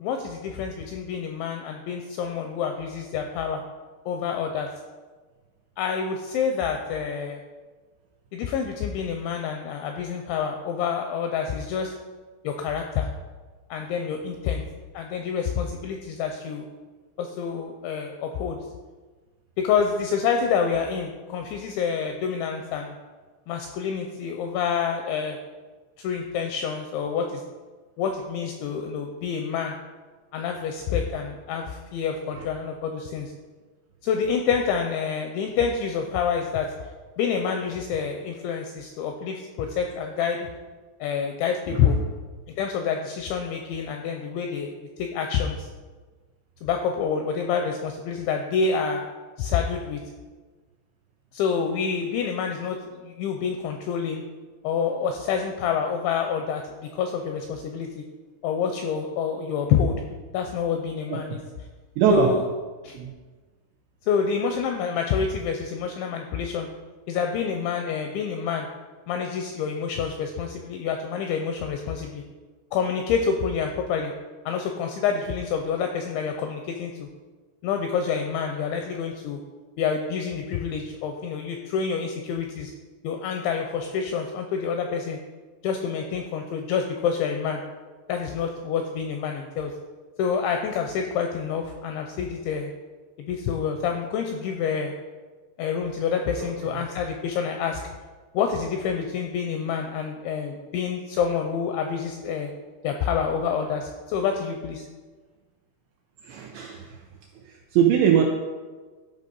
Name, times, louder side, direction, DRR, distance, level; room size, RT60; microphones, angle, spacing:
voice 1, 0.0-3.6 4.1-4.7 5.8-7.4 8.3-11.9 12.4-13.1 13.7-14.6 14.9-16.6 17.2-18.6 19.6-23.0 23.5-25.4 26.0-27.4 28.0-29.8 30.3-33.3 34.0-36.9 37.2-40.5 41.0-42.0 42.6-45.7 46.6-49.0 49.4-50.0 51.3-54.2 54.6-58.0 58.4-60.0 60.3-61.4 62.1-62.4 62.8-63.0 64.0-66.7 67.1-68.7 69.1-72.2 72.7-74.1 74.5-77.1 77.6-79.4 79.8-82.7 83.0-85.2 85.6-87.6 88.1-89.7 90.2-92.7 93.2-94.9 95.6-97.8 98.3-102.5 102.8-104.9, left 6 dB, 85° left, 5 dB, 2.6 m, -27 dB
voice 2, 62.0-62.3 62.9-63.1 96.3-96.5 106.2-107.0 107.5-108.2, right 9 dB, 90° right, 1 dB, 2.5 m, -22 dB
13.0 x 5.3 x 5.3 m, 1.4 s
omnidirectional pair, 6.0 m